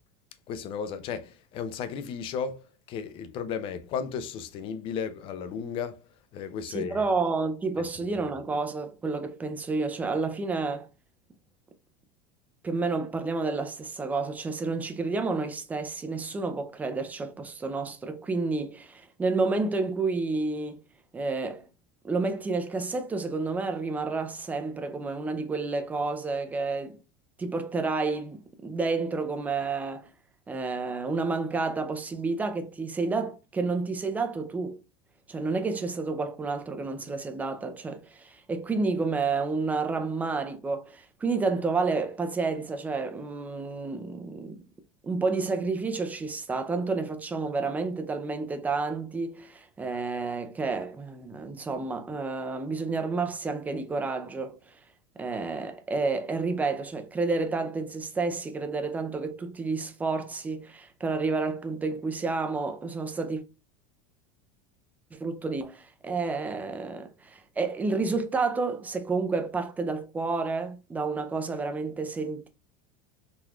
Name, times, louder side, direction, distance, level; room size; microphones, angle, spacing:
voice 1, 0.5-6.0 6.3-7.1 7.8-8.1, left 7 dB, 40° left, 0.5 m, -34 dB
voice 2, 6.7-10.9 12.6-20.8 21.1-21.6 22.0-27.0 27.4-30.1 30.5-34.8 35.3-44.6 45.0-54.6 55.2-63.4 65.1-72.5, right 3 dB, 10° right, 0.4 m, -30 dB
3.8 x 3.0 x 2.3 m
supercardioid pair, 140°, 13 cm